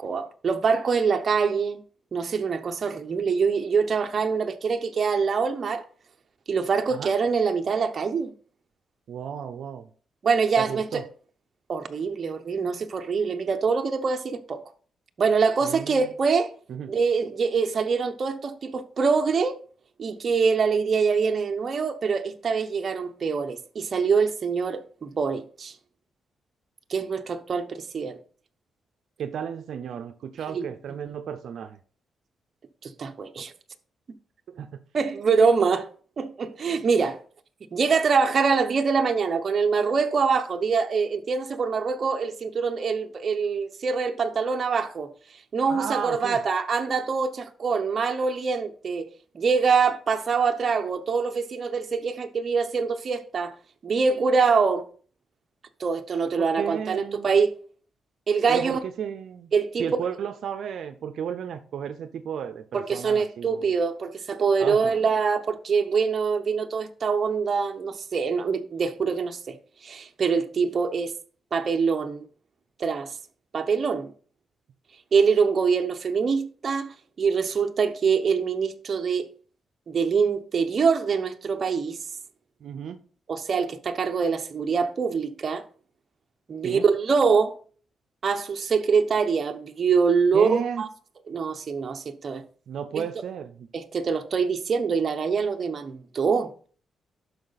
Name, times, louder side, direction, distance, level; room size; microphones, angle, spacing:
voice 1, 0.0-1.8 2.1-5.8 6.5-8.3 10.2-11.0 11.7-14.6 15.2-16.5 16.9-19.6 20.0-25.7 26.9-28.2 30.5-30.6 32.8-33.5 34.9-35.9 36.2-37.2 37.7-45.1 45.5-49.1 49.3-53.5 53.8-54.8 55.8-57.5 58.3-58.8 59.5-59.9 62.7-69.6 69.8-71.1 71.5-72.2 72.8-73.1 73.5-74.1 75.1-79.3 79.9-82.0 83.3-85.6 86.5-87.6 88.2-90.9 91.3-92.4 92.9-93.0 93.7-96.5, right 5 dB, 40° right, 0.9 m, -24 dB
voice 2, 9.1-9.9 10.6-11.0 15.6-16.1 16.7-16.9 29.2-31.8 34.5-34.8 45.7-46.4 56.4-57.4 58.5-59.5 59.8-63.7 64.6-64.9 82.6-83.0 86.6-86.8 90.3-90.9 92.7-93.7, right 8 dB, 70° right, 0.6 m, -33 dB
12.0 x 4.8 x 4.1 m
cardioid pair, 130°, 0 cm